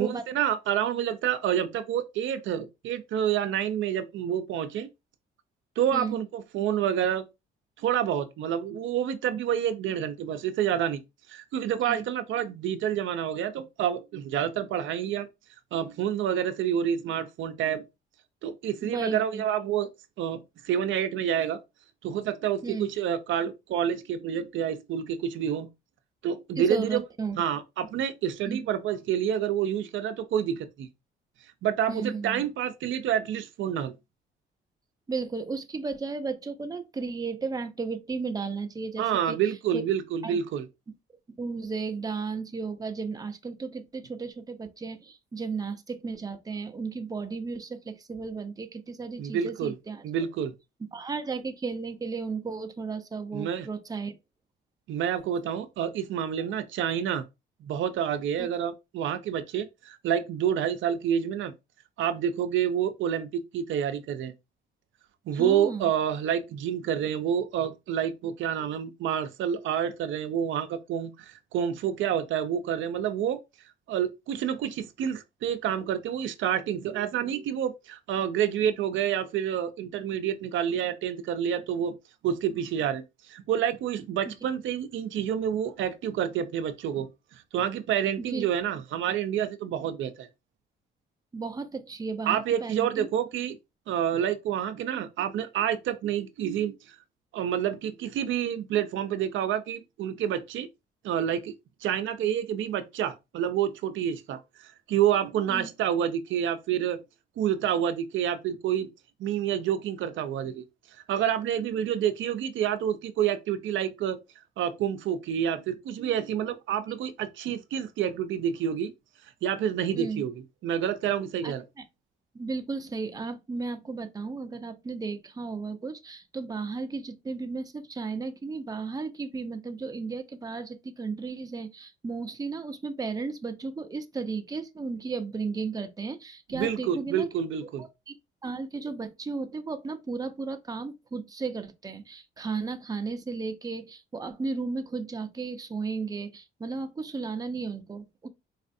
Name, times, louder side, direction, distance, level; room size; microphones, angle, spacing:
voice 1, 0.0-4.9 5.8-7.2 7.8-11.0 11.3-15.3 15.7-17.8 18.4-19.9 20.2-21.6 22.0-25.7 26.2-27.0 27.4-30.9 31.6-33.9 39.0-40.7 49.2-49.7 50.0-50.5 53.3-53.7 54.9-57.2 57.6-61.5 62.0-64.3 65.3-73.4 73.9-81.9 82.2-90.3 92.3-93.6 93.9-96.9 97.3-100.7 101.0-101.5 101.8-107.0 107.4-108.9 109.2-110.6 111.1-114.2 114.6-118.9 119.4-120.3 120.6-121.6 136.5-137.9, right 9 dB, 75° right, 0.5 m, -28 dB
voice 2, 18.8-19.4 22.6-22.9 26.6-27.4 28.5-28.6 31.9-32.5 35.1-39.4 39.7-39.8 40.2-40.4 41.4-50.0 50.9-54.2 58.4-58.5 65.3-65.9 88.3-88.5 91.3-93.1 105.5-105.7 119.9-120.2 121.4-121.5 122.3-137.3 137.8-138.2 138.4-148.3, right 4 dB, 20° right, 0.6 m, -34 dB
4.1 x 2.4 x 2.6 m
cardioid pair, 90°, 20 cm